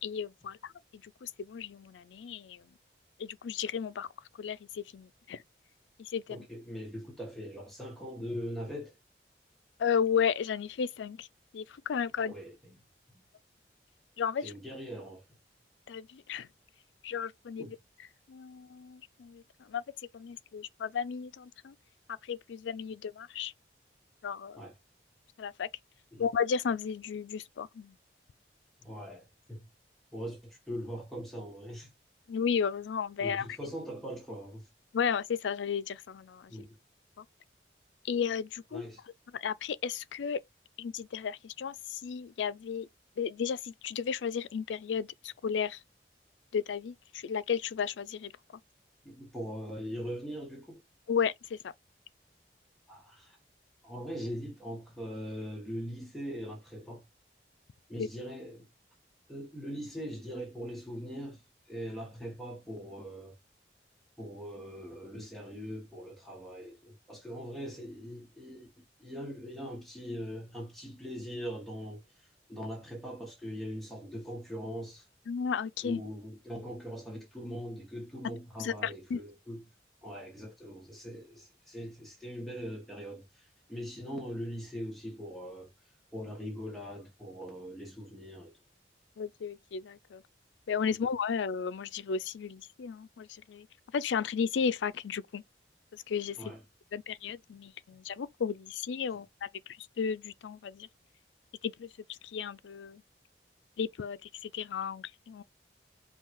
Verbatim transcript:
Et heu, voilà et du coup, c'est bon, j'ai eu mon année et heu et du coup, je dirais mon parcours scolaire, il s'est fini. Il s'est OK, terminé. mais du coup, tu as fait genre cinq ans de navette? Heu, ouais, j'en ai fait cinq. C'est fou quand même quand Ah ouais, genre en fait, tu je une guerrière en fait. tu vu? Genre je prenais le train, je prenais le train mais en fait, c'est combien? C'était je crois vingt minutes en train, après plus vingt minutes de marche, genre, heu, Ouais. jusqu'à la fac. Bon, on va dire ça me faisait du du sport. Ouais. Ouais, tu peux le voir comme ça en vrai. Oui, heureusement, De ben toute après façon, t'as pas le choix, hein. ouais, ouais, c'est ça, j'allais dire ça, non, j'ai pas Mm. le choix et heu, du coup, Nice. après, est-ce que une petite dernière question, s'il y avait dé déjà, si tu devais choisir une période scolaire de ta vie, tu laquelle tu vas choisir et pourquoi? Pour euh, y revenir du coup. Ouais, c'est ça. En vrai, j'hésite entre euh, le lycée et la prépa. Mais je Le dirais, le lycée, je dirais pour les souvenirs et la prépa pour, euh, pour euh, le sérieux, pour le travail et tout. Parce qu'en vrai, c'est, il, il- il y a, il y a un petit, euh, un petit plaisir dans, dans la prépa parce qu'il y a une sorte de concurrence ah OK. où tu es en concurrence avec tout le monde et que tout le Ça te monde pousse à faire travaille et plus. que tout... Ouais, exactement. C'est- c'est- C'était une belle période. Mais sinon, le lycée aussi pour, euh, pour la rigolade, pour euh, les souvenirs et tout. OK, OK, d'accord. Mais honnêtement, ouais, heu, moi je dirais aussi le lycée, hein. Moi je dirais en fait, je suis entre lycée et fac du coup, parce que j'ai ces Ouais. bonnes périodes, mais j'avoue que pour le lycée, on avait plus de du temps, on va dire. C'était plus tout ce qui est un peu les potes et cetera, on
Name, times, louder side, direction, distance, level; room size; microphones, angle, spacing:
voice 1, 0.0-0.7 1.0-2.6 3.2-4.1 4.4-5.4 6.0-6.4 9.8-11.3 11.5-12.3 14.2-14.5 15.9-16.5 17.0-17.6 18.3-19.4 19.7-19.8 20.1-21.7 22.3-23.5 24.2-24.6 25.4-25.7 26.2-27.9 32.3-33.5 34.9-36.5 37.2-37.3 38.0-38.8 39.3-40.4 40.8-42.9 43.2-45.8 46.5-48.3 51.1-51.7 58.0-58.1 75.3-76.0 78.6-79.2 89.2-90.2 90.7-93.7 93.9-95.4 95.9-96.4 96.9-99.5 100.0-100.9 101.6-103.0 103.8-105.4, left 7 dB, 85° left, 0.4 m, -34 dB
voice 2, 6.3-9.0 12.2-12.7 14.4-15.2 17.6-17.8 24.6-24.7 26.1-26.2 28.8-29.7 30.1-31.9 33.2-34.7 36.5-36.8 38.7-39.0 49.0-50.8 52.9-53.4 53.8-57.0 57.9-58.7 59.3-61.4 61.7-63.3 64.2-68.7 69.0-75.1 75.8-79.6 80.0-85.7 86.1-88.5 96.4-96.6 99.1-99.3, equal, ahead, 1.1 m, -41 dB
5.5 x 2.3 x 3.0 m
head